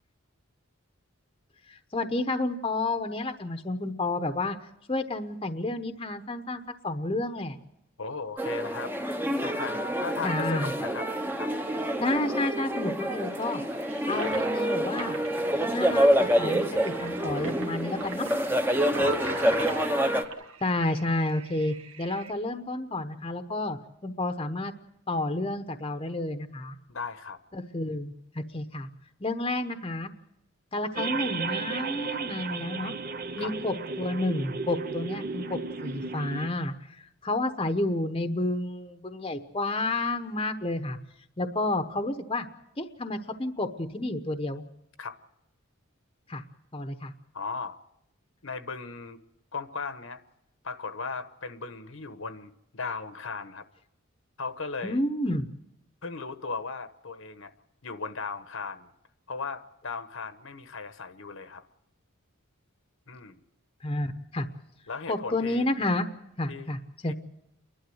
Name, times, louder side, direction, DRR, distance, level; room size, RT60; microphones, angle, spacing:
voice 1, 1.7-4.6 4.9-7.6 10.2-10.7 12.0-13.6 14.1-15.2 15.6-18.3 20.6-24.7 25.1-26.8 27.5-28.9 29.2-30.1 30.7-32.9 33.4-36.7 37.2-41.0 41.4-42.5 42.8-44.6 46.3-46.4 46.7-47.1 54.8-55.5 63.8-64.5 65.1-66.1 66.4-67.1, left 2 dB, 25° left, 8 dB, 0.9 m, -30 dB
voice 2, 8.0-8.9 9.4-11.1 11.4-11.5 18.7-20.3 26.9-27.4 33.4-33.5 45.0-45.2 47.3-47.8 48.4-49.2 49.5-50.2 50.6-53.7 54.4-55.0 56.0-57.5 57.8-58.9 59.3-61.6 63.1-63.4 64.9-65.7 66.5-66.7 67.1-67.2, left 4 dB, 70° left, 10 dB, 1.1 m, -37 dB
sound 1, 8.4-20.2, equal, 10° right, 0.9 m, -27 dB
Toilet flush, 13.2-22.3, right 3 dB, 70° right, 1.6 m, -42 dB
sound 2, 31.0-36.5, right 4 dB, 45° right, 0.8 m, -34 dB
29.5 x 12.0 x 7.9 m, 0.82 s
head